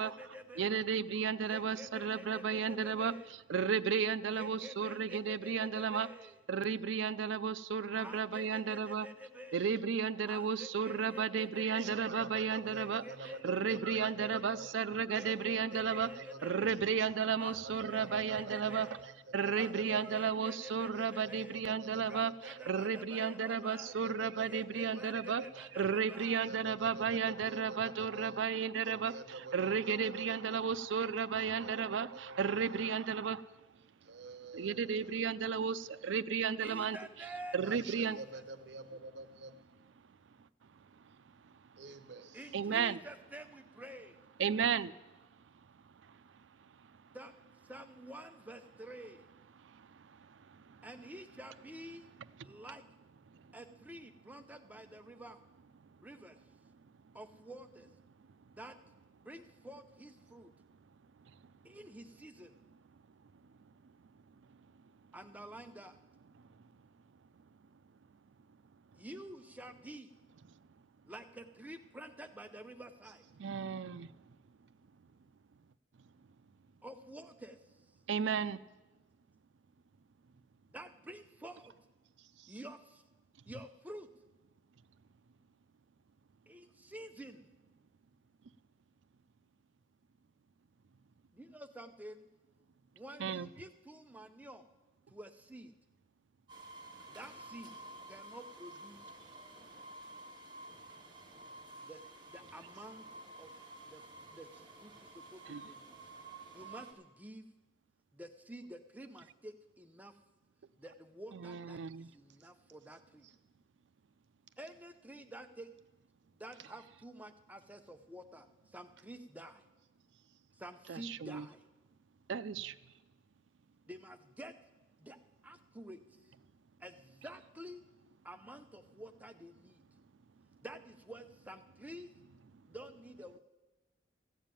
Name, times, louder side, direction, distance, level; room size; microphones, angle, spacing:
voice 1, 0.0-0.8 1.4-3.4 4.3-6.4 7.8-9.7 10.2-12.1 12.7-14.5 15.0-17.0 17.4-19.1 19.4-21.7 22.0-24.0 24.4-26.5 36.6-38.4 42.3-44.2 47.1-47.3 47.6-49.3 50.8-52.2 52.4-52.8 53.5-55.4 56.0-56.4 57.1-57.9 58.5-58.8 59.2-60.5 61.6-62.6 65.1-66.0 69.0-70.2 71.1-73.3 76.8-77.9 80.7-81.7 82.5-83.0 83.5-84.1 86.5-87.5 91.3-92.3 92.9-94.7 95.1-95.7 97.1-97.7 98.1-99.0 101.8-102.0 102.3-103.0 103.4-103.5 103.8-106.0 106.5-107.5 108.1-110.2 110.8-113.3 114.6-115.7 116.4-119.6 120.5-121.6 123.9-124.6 125.0-125.2 125.4-126.3 126.8-127.9 128.2-129.8 130.6-132.1 132.7-133.4, equal, 10° right, 0.6 m, -50 dB
voice 2, 0.6-3.1 3.5-6.1 6.5-9.1 9.5-13.0 13.4-16.1 16.4-18.9 19.3-22.3 22.7-25.4 25.8-29.1 29.5-33.4 34.5-37.0 37.5-38.2 42.5-43.0 44.4-44.9 73.4-74.1 78.1-78.6 93.2-93.5 105.5-105.6 111.3-112.1 120.9-121.4 122.3-122.7, right 6 dB, 90° right, 0.4 m, -33 dB
voice 3, 11.8-14.7 15.1-15.6 16.0-16.4 16.7-17.1 17.6-20.2 20.8-22.9 23.8-25.5 26.2-28.4 28.8-30.8 31.4-33.0 34.0-35.3 37.6-39.5 41.8-42.5 82.2-82.6 112.4-112.5 113.2-113.4 116.5-116.7 120.1-120.4, right 2 dB, 70° right, 0.9 m, -48 dB
sound 1, 96.5-106.9, right 2 dB, 25° right, 1.7 m, -52 dB
15.0 x 7.3 x 9.0 m
head